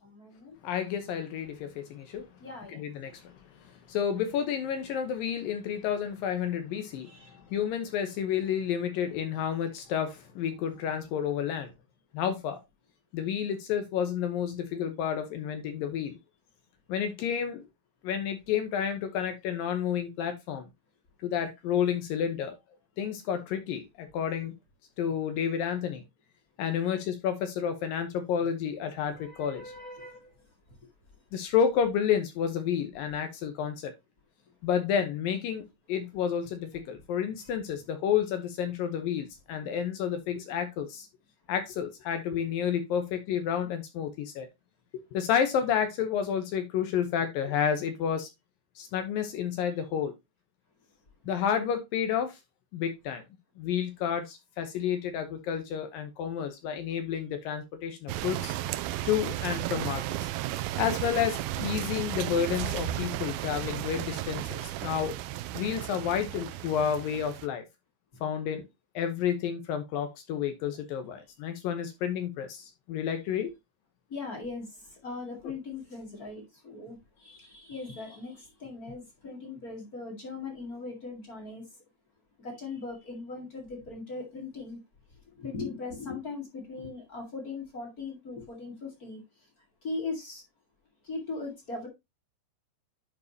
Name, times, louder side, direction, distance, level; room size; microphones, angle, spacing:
voice 1, 0.0-0.6 2.4-2.8 7.0-7.4 26.8-27.0 29.1-30.8 36.9-37.0 37.4-37.5 61.9-62.0 74.1-81.8 82.4-84.8 85.1-89.5 89.8-90.4 91.0-91.9, left 3 dB, 35° left, 1.6 m, -40 dB
voice 2, 0.6-2.3 2.8-3.3 3.9-7.1 7.5-11.7 12.1-12.6 13.1-16.2 16.9-17.6 18.0-20.7 21.2-22.6 23.0-24.5 25.0-26.0 26.6-29.7 31.3-33.9 34.6-41.1 41.5-44.5 45.1-48.3 48.8-50.1 51.3-52.4 52.7-53.2 53.6-58.6 59.1-60.0 60.8-65.1 65.5-67.6 68.2-68.6 69.0-73.5, left 8 dB, 70° left, 2.4 m, -30 dB
sound 1, 58.1-67.5, right 14 dB, 80° right, 2.3 m, -34 dB
10.5 x 5.2 x 2.8 m
omnidirectional pair, 4.7 m